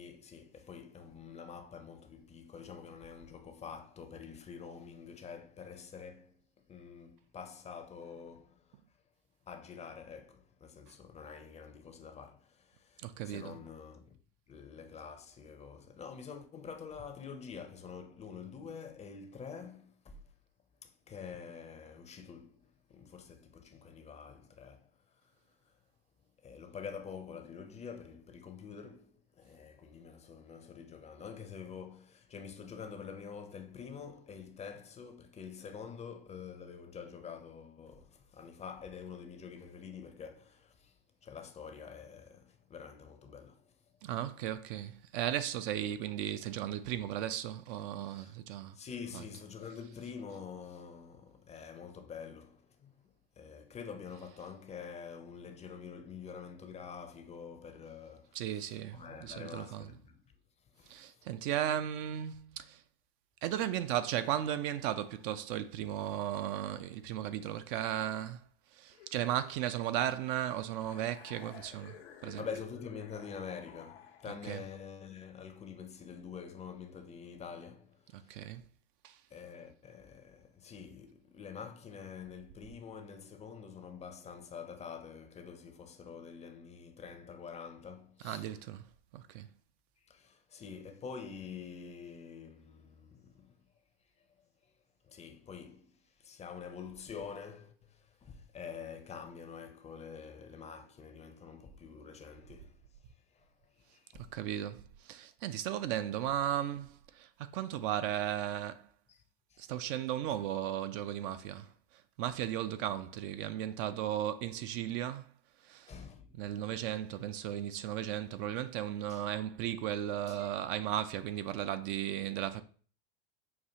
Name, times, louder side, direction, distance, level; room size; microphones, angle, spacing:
voice 1, 0.0-6.4 6.7-8.7 9.5-14.2 14.5-20.2 20.8-24.9 26.4-40.9 41.2-43.7 48.0-48.3 48.7-60.2 60.8-61.0 72.4-78.3 79.3-88.5 90.1-93.6 95.1-102.8 103.4-103.5 103.9-104.3 109.1-109.2 109.5-109.7 115.9-116.3 119.1-119.2 120.3-120.5, left 6 dB, 20° left, 0.5 m, -47 dB
voice 2, 13.0-13.6 44.0-48.8 49.1-49.2 58.3-60.0 60.9-62.8 63.4-68.4 68.7-72.5 74.3-74.6 78.1-78.6 79.0-79.2 88.2-88.9 89.1-89.5 104.2-108.9 109.6-111.7 112.2-115.3 115.6-115.9 116.3-122.6, right 11 dB, 60° right, 0.4 m, -36 dB
sound 1, 68.9-74.8, left 8 dB, 85° left, 0.6 m, -55 dB
5.8 x 2.4 x 2.8 m
hypercardioid pair, 95°, 31 cm